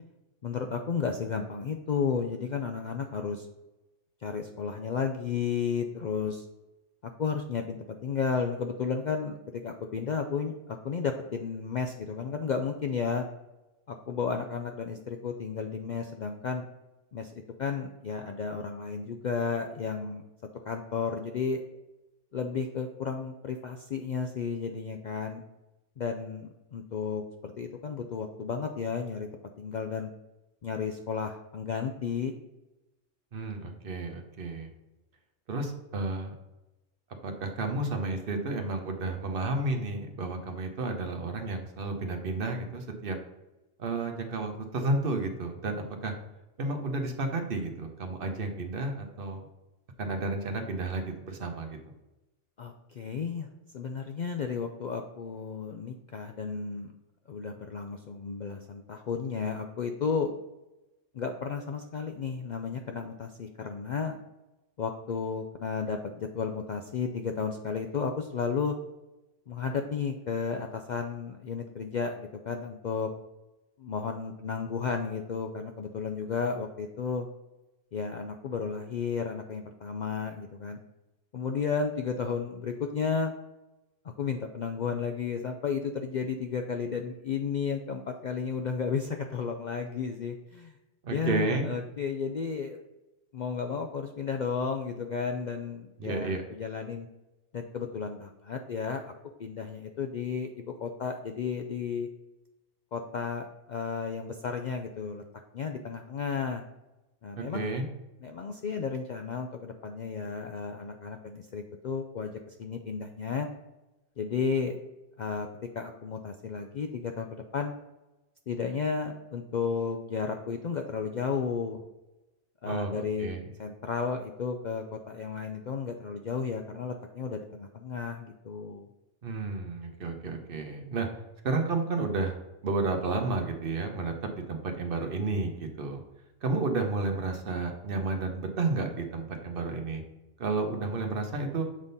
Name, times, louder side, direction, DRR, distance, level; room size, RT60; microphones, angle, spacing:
voice 1, 0.4-3.5 4.2-6.5 7.0-13.2 13.9-16.6 17.1-20.2 20.7-21.6 22.3-25.4 26.0-29.3 29.6-30.1 30.6-32.3 52.6-53.5 53.7-56.9 57.3-60.3 61.1-64.2 64.8-68.7 69.5-73.1 73.8-77.3 77.9-80.8 81.3-83.3 84.0-90.7 91.1-92.8 93.3-97.1 97.5-99.1 99.4-102.1 102.9-105.2 105.5-106.6 107.2-107.7 108.2-113.5 114.2-114.7 115.2-115.5 115.7-117.7 118.5-121.8 122.6-123.3 123.6-128.9, left 6 dB, 65° left, 4 dB, 0.4 m, -33 dB
voice 2, 33.3-34.7 35.5-36.3 37.2-43.2 43.8-46.1 46.6-49.5 50.0-51.8 91.0-91.7 96.0-96.4 107.4-107.9 122.6-122.9 123.2-123.4 129.2-131.1 131.4-132.3 132.6-134.1 134.5-136.0 136.4-140.0 140.4-141.6, right 3 dB, 50° right, 4 dB, 1.0 m, -31 dB
7.4 x 3.6 x 4.0 m, 0.98 s
omnidirectional pair, 1.3 m